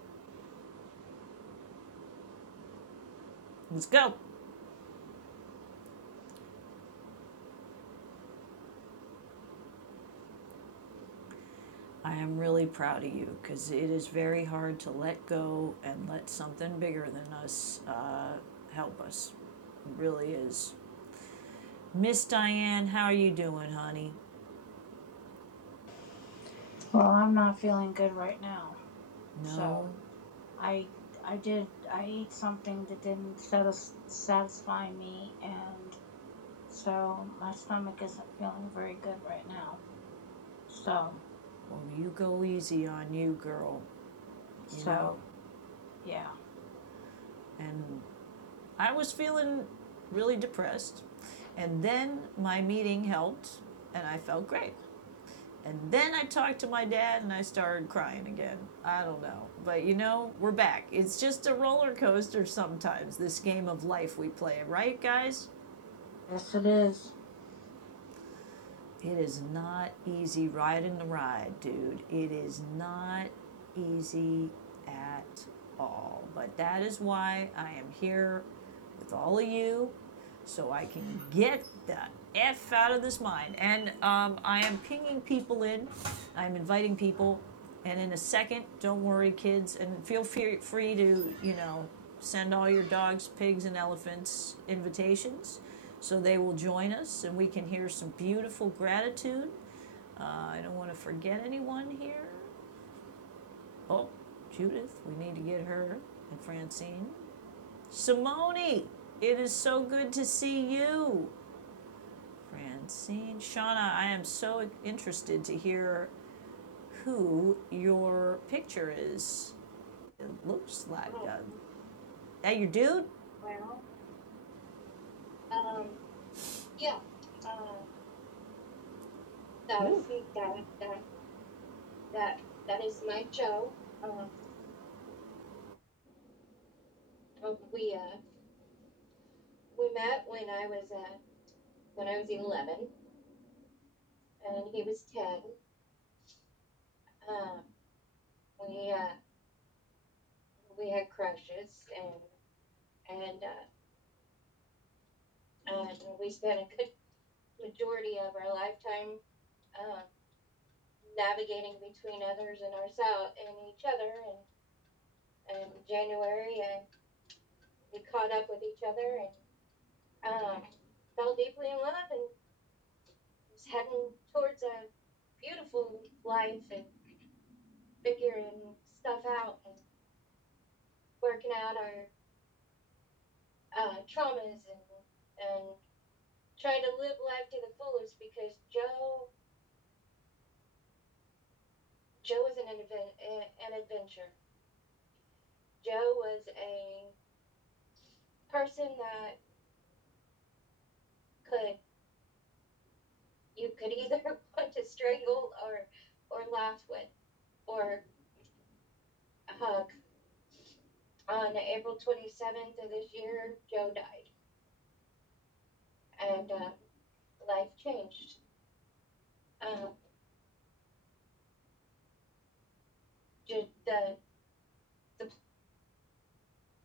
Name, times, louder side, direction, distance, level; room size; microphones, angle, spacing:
voice 1, 0.0-26.9 28.0-127.0 127.4-132.7 133.0-135.8, right 6 dB, 70° right, 0.4 m, -34 dB
voice 2, 25.9-28.8 29.5-29.9 30.6-30.9 31.1-35.9 36.8-39.8 40.7-41.2 44.8-45.2 46.0-46.4 51.4-51.6 66.3-67.1, left 4 dB, 40° left, 0.5 m, -32 dB
sound 1, 80.8-87.8 90.2-90.3 90.6-90.7 90.9-92.0 92.6-93.3, right 2 dB, 25° right, 0.6 m, -49 dB
voice 3, 121.8-122.1 123.4-123.9 125.5-126.0 126.8-127.0 127.4-127.9 129.7-131.0 132.1-132.4 132.7-133.7 134.0-134.3 136.1-136.5 137.0-141.2 141.6-143.7 144.4-145.5 147.2-147.7 148.6-149.2 150.8-152.3 153.0-153.7 155.6-156.9 157.6-159.2 159.7-160.1 161.0-164.4 165.5-166.8 168.0-169.3 170.2-170.7 171.2-172.3 173.6-174.9 175.4-178.7 179.0-179.8 181.2-182.0 183.7-185.0 185.4-185.7 186.6-188.1 188.4-189.3 192.2-194.3 195.8-197.1 198.5-199.3 201.4-201.7 203.6-206.0 206.3-207.1 207.7-208.0 209.5-210.0 210.5-210.7 211.3-214.2 216.2-216.7 217.4-218.3 219.6-219.9 223.5-224.2 225.2-225.4, right 1 dB, ahead, 0.9 m, -37 dB
2.1 x 2.1 x 3.2 m
head